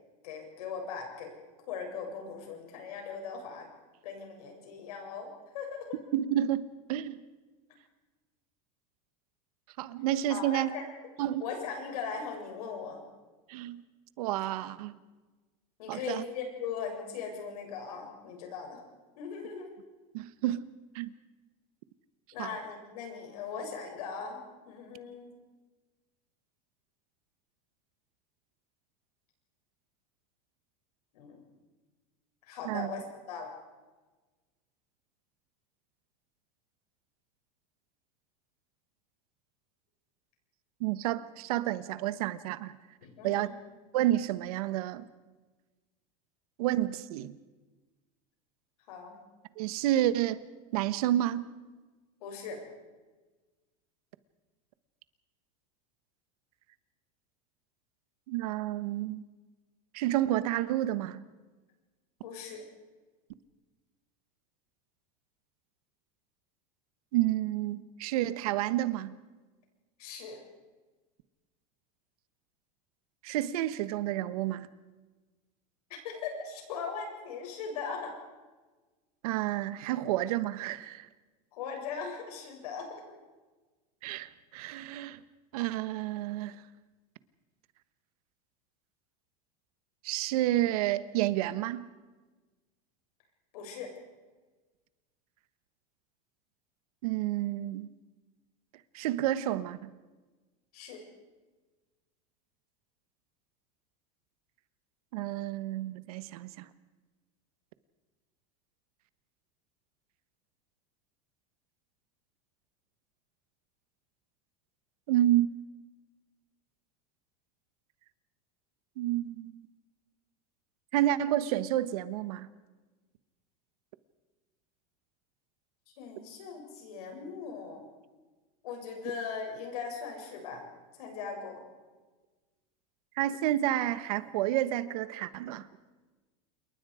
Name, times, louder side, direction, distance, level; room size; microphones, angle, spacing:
voice 1, 0.2-1.3 1.7-3.7 4.0-5.9 10.3-10.8 11.4-13.0 15.8-18.8 19.2-19.7 22.3-24.4 24.7-25.3 31.1-31.4 32.4-33.0 33.3-33.5 43.0-43.5 48.9-49.2 52.2-52.6 62.2-62.6 70.0-70.4 75.9-78.1 81.5-82.9 93.5-93.9 100.7-101.0 126.0-127.9 128.6-130.6 131.0-131.6, left 6 dB, 85° left, 7.4 m, -39 dB
voice 2, 6.1-7.2 9.8-10.7 11.2-11.4 13.5-13.8 14.2-15.0 15.9-16.2 20.1-20.7 20.9-21.1 22.4-22.6 32.6-32.9 40.8-42.8 43.2-43.5 43.9-45.1 46.6-47.4 49.6-50.4 50.7-51.5 58.3-59.2 59.9-61.2 67.1-69.2 73.2-74.7 79.2-81.1 84.0-85.2 85.5-86.6 90.0-91.9 97.0-97.9 98.9-99.9 105.1-106.7 115.1-115.5 119.0-119.7 120.9-122.5 133.2-135.7, right 13 dB, 75° right, 1.2 m, -30 dB
28.0 x 23.0 x 5.0 m
supercardioid pair, 135°, 19 cm